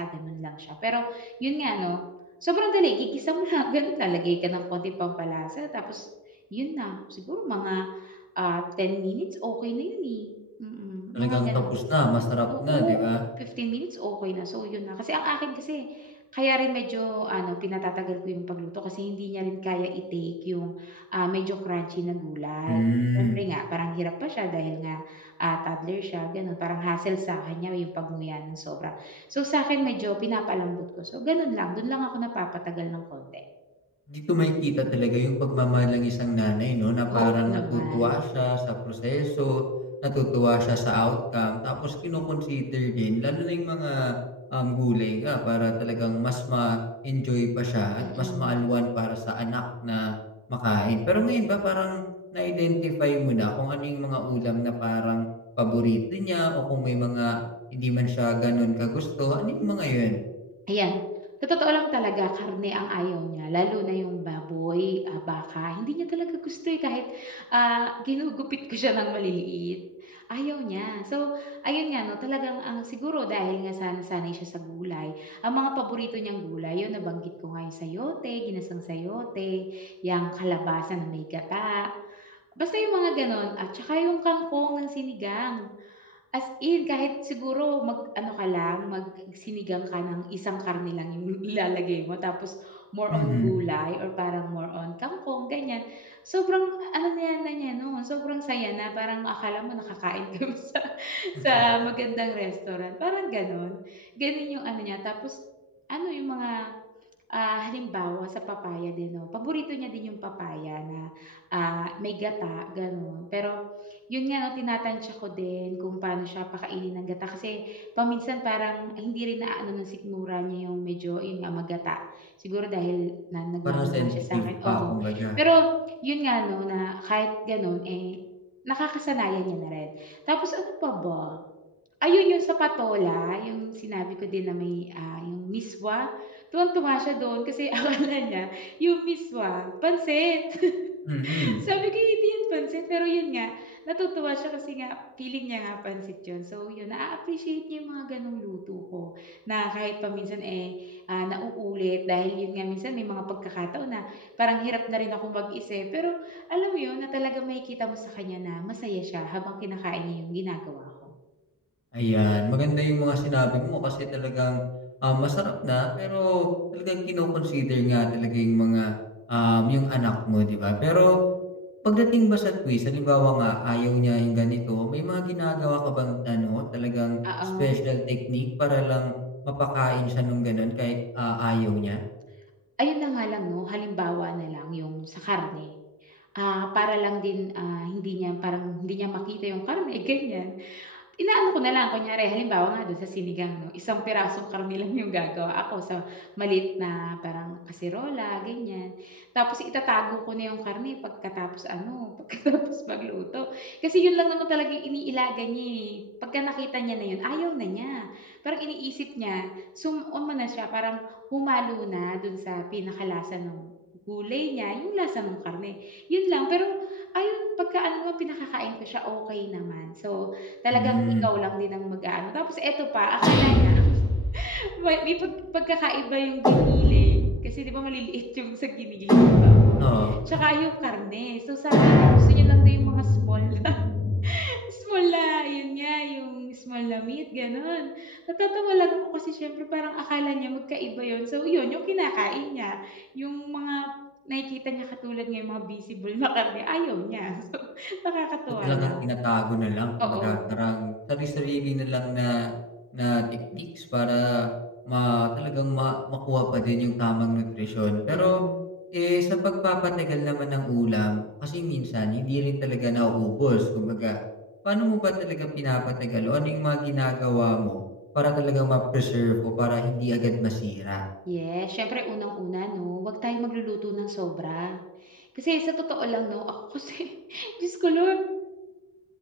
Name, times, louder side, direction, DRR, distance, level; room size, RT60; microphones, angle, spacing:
voice 1, 0.0-2.0 2.4-6.1 6.5-10.3 10.6-11.7 12.5-13.0 13.4-22.8 23.1-33.4 37.1-38.2 48.0-48.5 60.7-61.0 61.4-100.5 101.0-105.4 105.9-106.7 107.3-113.6 114.1-125.7 126.0-128.2 128.6-131.4 132.0-140.7 141.2-161.1 177.2-177.8 182.8-185.7 186.0-213.7 214.1-224.0 224.3-233.8 234.2-243.9 244.3-247.5 247.8-249.1 250.0-250.5 258.1-258.6 271.3-278.1, right 1 dB, 20° right, 1 dB, 1.4 m, -29 dB
voice 2, 11.1-13.2 22.7-23.4 34.1-39.6 40.0-44.2 44.5-46.8 47.0-50.1 50.5-52.0 52.3-55.3 55.6-57.4 57.7-60.2 93.1-93.5 123.6-125.4 141.1-141.6 161.9-164.6 165.0-168.9 169.3-171.2 171.8-177.2 177.6-179.1 179.4-182.0 220.7-221.3 229.8-230.1 248.6-252.5 252.9-254.5 254.9-258.4 258.9-264.2 264.6-267.8 268.1-271.0, left 1 dB, 30° left, 2 dB, 2.4 m, -25 dB
sound 1, 223.2-224.5 226.4-227.5 229.1-230.1 231.7-234.4, left 1 dB, 10° left, 3.0 m, -18 dB
15.0 x 11.5 x 2.5 m, 1.2 s
wide cardioid pair, 75°, 40 cm